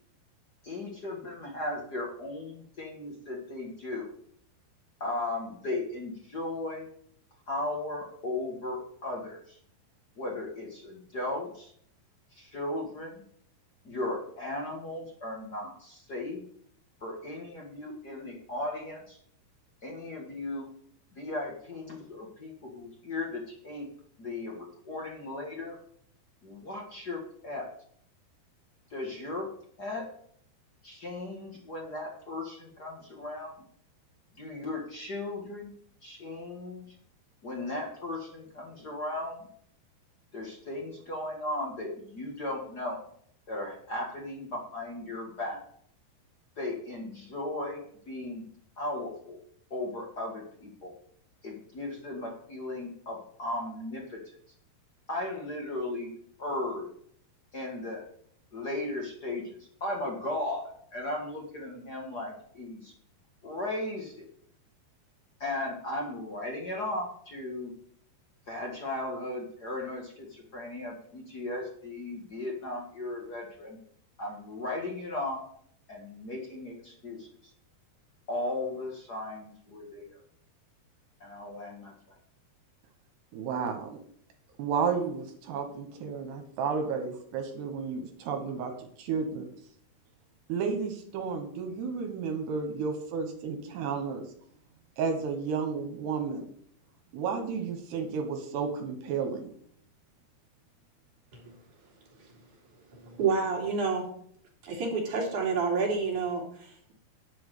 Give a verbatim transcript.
Each of them has their own things that they do. Um, they enjoy power over others, whether it's adults, children. Your animals are not safe. For any of you in the audience, any of you V I Ps or people who hear the tape, the recording later, watch your pet. Does your pet change when that person comes around? Do your children change when that person comes around? There's things going on that you don't know that are happening behind your back. They enjoy being powerful over other people. It gives them a feeling of omnipotence. I literally heard in the later stages, I'm a god, and I'm looking at him like he's crazy. And I'm writing it off to bad childhood, paranoid schizophrenia, P T S D, Vietnam era veteran. I'm writing it off and making excuses. All the signs were there. And I'll land my plane. Wow. While you was talking, Karen, I thought about it, especially when you was talking about the children. Lady Storm, do you remember your first encounters as a young woman? Why do you think it was so compelling? Wow, you know, I think we touched on it already, you know,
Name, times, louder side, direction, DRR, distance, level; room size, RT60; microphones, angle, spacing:
voice 1, 0.6-4.1 5.0-6.9 7.5-9.6 10.2-11.7 12.4-13.2 13.8-16.4 17.0-19.2 19.8-20.7 21.1-23.9 24.2-25.8 26.4-27.7 28.9-29.5 29.8-30.0 30.8-33.5 34.4-35.7 36.0-36.8 37.4-39.5 40.3-43.0 43.5-45.6 46.6-48.4 48.8-49.4 49.7-50.9 51.4-54.2 55.1-56.1 56.4-56.9 57.5-58.0 58.5-62.9 63.4-64.2 65.4-67.7 68.5-73.8 74.2-75.4 75.9-77.3 78.3-80.2 81.2-82.2, left 2 dB, 55° left, 0 dB, 1.1 m, -36 dB
voice 2, 83.3-84.0 84.6-89.4 90.5-94.2 95.0-96.5 97.1-99.5, right 5 dB, 80° right, 5 dB, 3.5 m, -32 dB
voice 3, 102.9-104.1 104.6-106.9, right 4 dB, 50° right, 0 dB, 3.6 m, -29 dB
10.5 x 7.0 x 6.7 m, 0.63 s
omnidirectional pair, 4.9 m